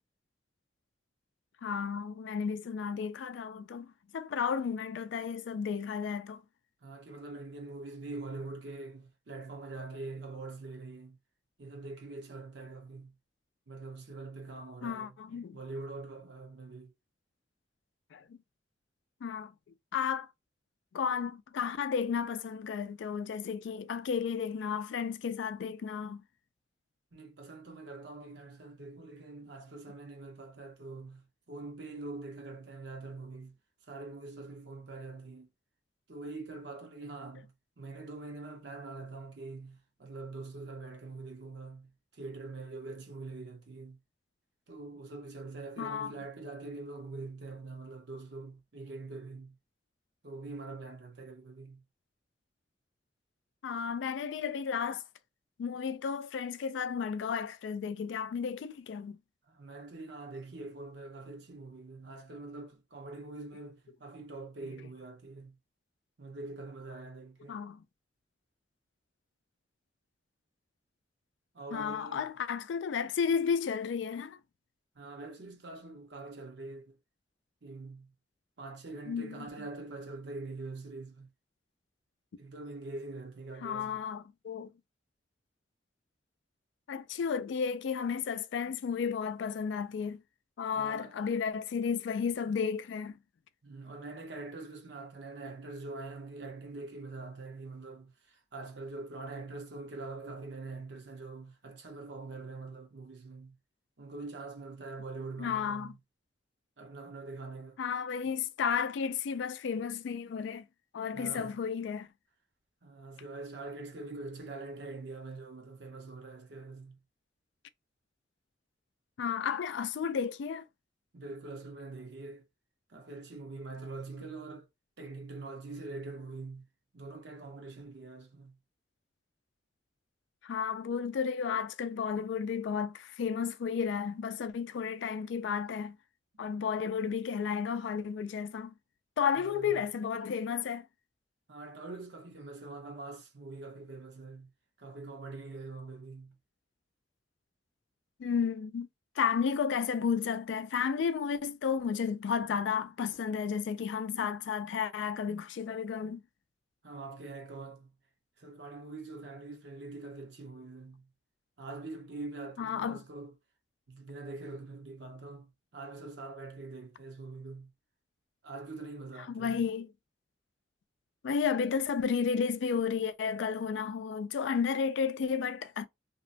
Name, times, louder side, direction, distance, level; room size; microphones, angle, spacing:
voice 1, 1.6-6.4 14.8-15.6 18.1-18.4 19.2-19.5 19.9-20.3 20.9-26.2 45.8-46.1 53.6-55.0 55.6-59.2 67.5-67.8 71.7-74.4 79.1-79.5 83.6-84.7 86.9-90.2 90.6-93.2 105.4-105.9 107.8-110.7 110.9-112.1 119.2-120.7 130.4-136.0 136.4-138.7 139.2-140.9 148.2-148.9 149.2-156.2 162.6-163.0 169.3-169.9 171.2-175.9, left 6 dB, 75° left, 0.3 m, -33 dB
voice 2, 6.8-11.2 11.6-13.2 13.7-16.9 27.1-33.6 33.9-35.5 36.1-44.0 44.7-49.6 50.2-51.8 59.5-65.6 66.2-67.6 71.5-72.3 74.9-77.0 77.6-78.1 78.6-81.3 82.4-84.0 90.7-91.1 93.6-103.6 104.0-106.0 106.8-107.8 111.1-111.6 112.8-117.0 121.1-122.5 122.9-124.7 125.0-126.7 126.9-128.6 136.3-136.4 139.4-139.8 141.5-144.5 144.8-146.4 156.8-157.9 158.4-161.1 161.6-163.3 163.9-167.7 168.4-169.6, right 3 dB, 65° right, 0.8 m, -44 dB
2.9 x 2.1 x 2.5 m
head